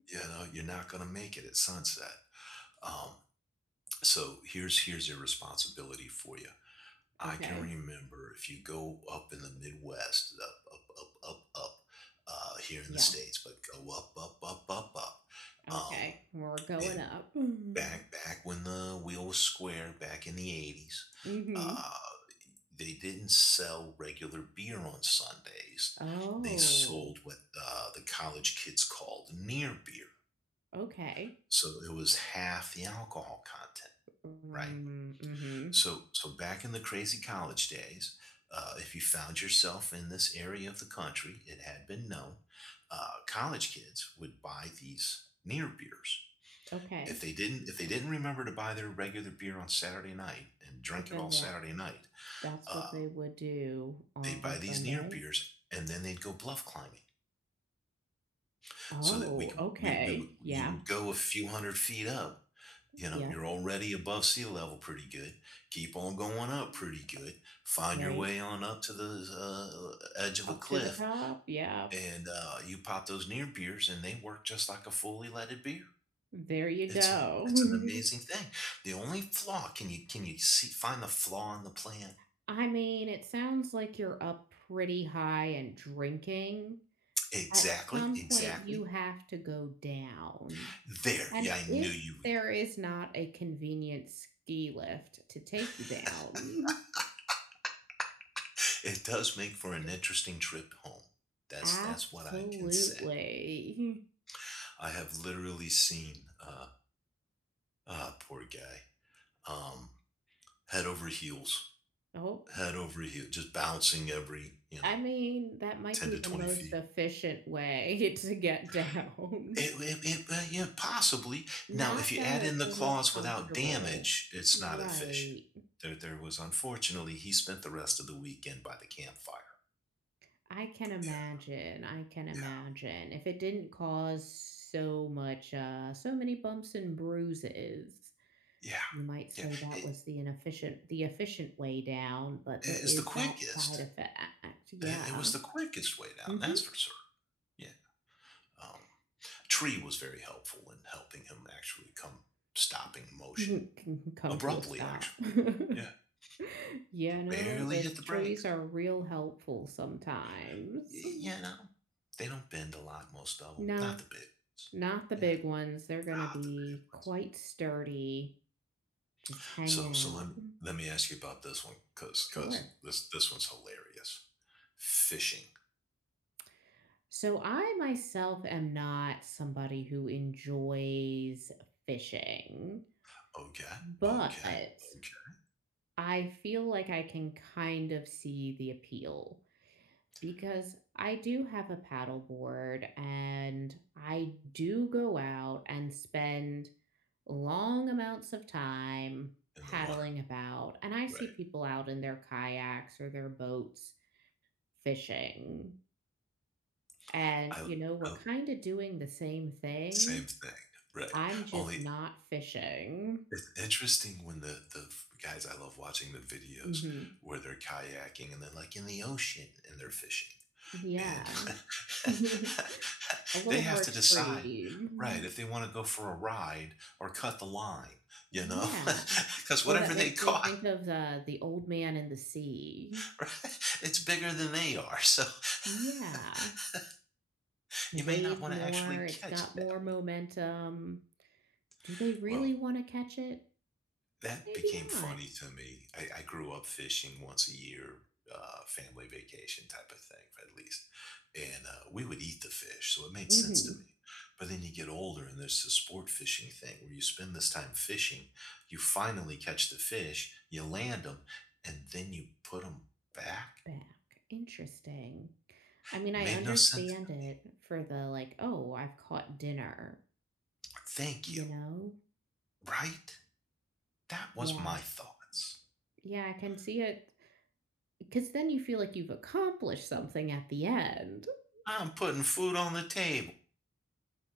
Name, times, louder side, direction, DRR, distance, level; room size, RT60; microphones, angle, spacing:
voice 1, 0.1-3.2 4.0-16.0 16.8-17.0 17.7-22.2 22.7-30.1 31.5-33.9 34.5-34.7 35.3-45.2 45.4-53.0 54.2-55.4 55.7-57.0 58.6-71.3 71.9-75.9 76.9-77.2 77.6-82.1 87.3-88.8 90.5-92.1 95.6-97.4 97.6-97.7 98.0-98.1 98.4-101.0 101.5-103.0 104.3-106.7 107.9-108.8 109.4-109.9 110.7-111.6 112.5-114.9 115.9-116.7 118.7-119.0 119.5-125.3 125.8-129.5 131.0-131.2 132.3-132.6 138.6-139.0 139.3-139.9 142.6-143.8 144.8-146.9 147.6-147.7 148.2-148.8 149.2-152.2 152.5-153.5 154.3-155.1 155.8-155.9 156.3-156.4 157.3-158.3 160.2-160.6 160.9-161.7 162.2-164.3 164.6-164.7 166.1-166.4 169.3-170.3 170.6-174.2 174.8-175.4 183.0-184.5 184.8-185.3 199.6-200.0 201.1-201.3 207.0-207.1 207.5-207.7 208.0-208.2 209.9-210.6 210.9-211.8 213.3-220.2 220.6-230.5 232.9-236.9 237.7-239.6 241.8-242.5 244.2-248.0 248.3-253.5 254.1-262.8 263.1-263.5 265.8-266.8 270.9-271.4 272.6-273.2 274.1-275.6 281.7-283.3, equal, ahead, 5 dB, 0.6 m, -38 dB
voice 2, 7.2-7.7 12.9-13.0 15.7-18.0 21.2-21.8 26.0-27.1 30.7-31.3 34.2-35.7 46.7-47.2 51.0-51.5 52.4-55.2 58.9-60.8 62.9-63.3 66.7-66.8 67.9-68.2 70.7-71.9 76.3-77.9 82.5-86.8 87.5-87.6 87.9-90.7 91.3-91.9 92.2-95.0 95.3-96.8 99.8-99.9 101.6-101.9 102.2-104.0 112.1-112.4 114.8-119.6 121.7-123.3 123.6-124.0 124.6-125.4 130.5-137.9 138.9-145.3 146.3-146.6 153.4-155.8 156.4-161.3 163.6-164.0 164.7-168.3 169.2-170.5 172.4-172.6 177.1-181.5 181.9-182.8 183.8-184.7 186.0-189.2 190.2-196.7 197.3-199.3 199.6-203.9 204.9-205.7 207.1-210.2 211.1-213.2 216.6-217.1 220.7-221.5 222.1-222.8 223.3-223.9 224.1-225.3 228.3-229.0 229.7-233.1 235.7-236.5 237.9-241.0 241.8-243.4 244.5-245.2 253.3-253.7 263.7-263.8 264.3-267.3 267.7-269.9 271.3-271.9 274.4-274.8 276.0-277.0 278.1-281.6, right 4 dB, 45° right, 9 dB, 0.4 m, -37 dB
7.7 x 4.1 x 3.0 m, 0.37 s
head